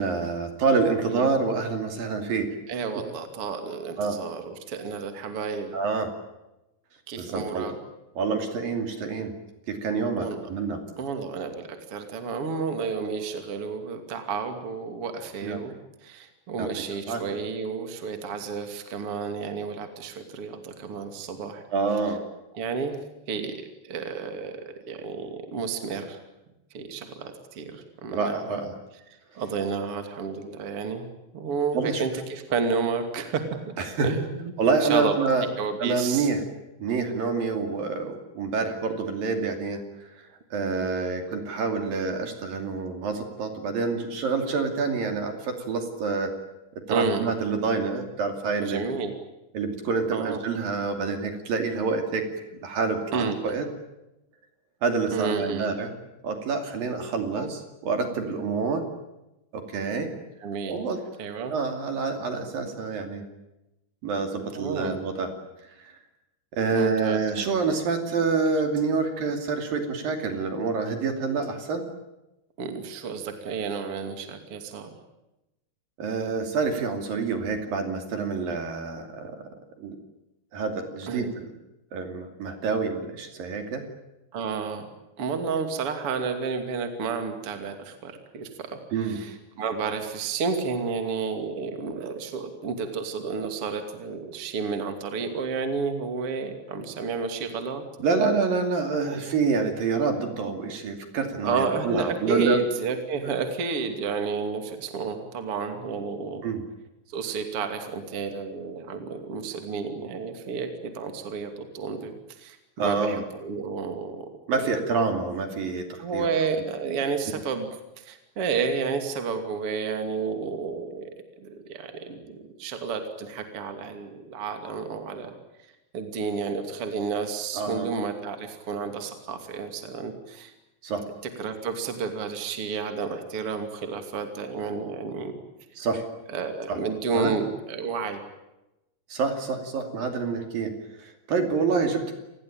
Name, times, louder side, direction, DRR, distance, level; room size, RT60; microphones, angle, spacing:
voice 1, 0.0-2.5 4.0-4.2 5.7-6.1 7.2-7.7 8.2-9.3 9.7-10.8 15.4-15.6 16.6-16.7 17.1-17.2 21.7-22.2 28.1-28.8 31.7-32.0 33.8-34.1 34.6-35.5 35.8-36.4 36.8-46.3 46.7-48.9 49.5-52.3 52.6-53.7 54.8-55.9 56.2-58.8 59.5-60.1 60.7-61.0 61.5-63.3 64.0-65.3 65.8-65.9 66.5-71.8 76.0-79.4 79.8-80.0 80.5-81.5 81.9-83.8 88.9-89.2 98.0-102.6 103.2-103.3 106.4-106.6 112.8-113.2 114.5-116.3 127.5-128.0 130.8-131.0 135.8-136.0 136.7-136.8 137.1-137.3 139.1-140.7 141.0-142.1, right 4 dB, 55° right, 6 dB, 4.2 m, -27 dB
voice 2, 2.7-5.8 7.1-7.7 10.2-10.5 11.0-15.7 16.0-21.6 22.5-23.0 23.3-23.5 23.8-24.6 24.9-26.2 26.7-28.6 29.3-31.1 31.3-33.5 34.0-34.5 34.8-35.1 35.6-36.3 46.9-47.2 48.6-49.1 50.1-50.4 53.1-53.3 55.1-55.7 60.4-60.8 61.2-61.5 64.5-65.0 66.7-67.5 72.6-74.9 81.1-81.3 84.3-84.9 85.2-88.7 89.0-97.8 101.4-106.4 107.1-114.2 114.5-114.7 116.0-117.7 118.0-121.1 121.4-125.4 125.9-130.5 131.4-135.3 136.3-138.2, right 5 dB, 35° right, 7 dB, 2.9 m, -31 dB
29.0 x 19.5 x 8.9 m, 0.95 s
omnidirectional pair, 5.1 m